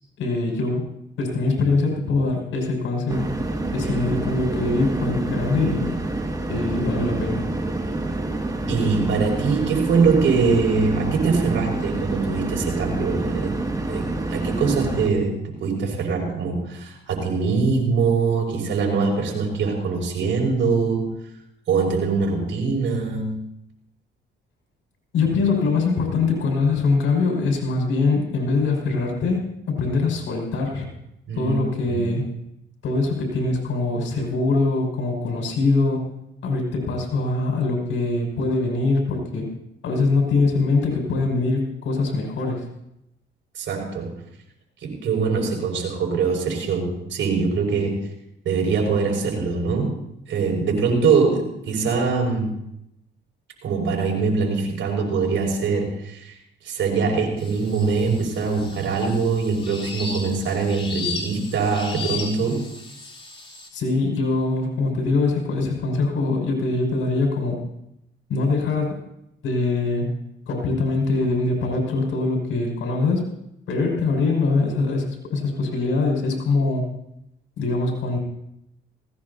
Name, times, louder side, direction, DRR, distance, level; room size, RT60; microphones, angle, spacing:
voice 1, 0.2-0.9 1.2-3.3 3.7-5.9 6.5-7.4 25.1-30.9 31.3-32.3 32.8-36.0 36.4-39.5 39.8-42.7 63.7-67.6 68.3-69.0 69.4-70.1 70.5-73.2 73.7-76.9 77.6-78.2, left 3 dB, 80° left, 1 dB, 5.6 m, -23 dB
sound 1, 3.1-15.1, right 2 dB, 15° right, 1.9 m, -27 dB
voice 2, 8.7-13.5 13.9-21.1 21.7-23.4 31.3-31.6 31.9-32.0 43.5-44.1 44.8-48.0 48.4-49.9 50.3-52.5 53.6-62.6, right 4 dB, 75° right, 0 dB, 5.9 m, -23 dB
sound 2, 57.4-63.7, left 4 dB, 25° left, 3.0 m, -36 dB
20.0 x 17.5 x 2.8 m, 0.82 s
cardioid pair, 90°, 20 cm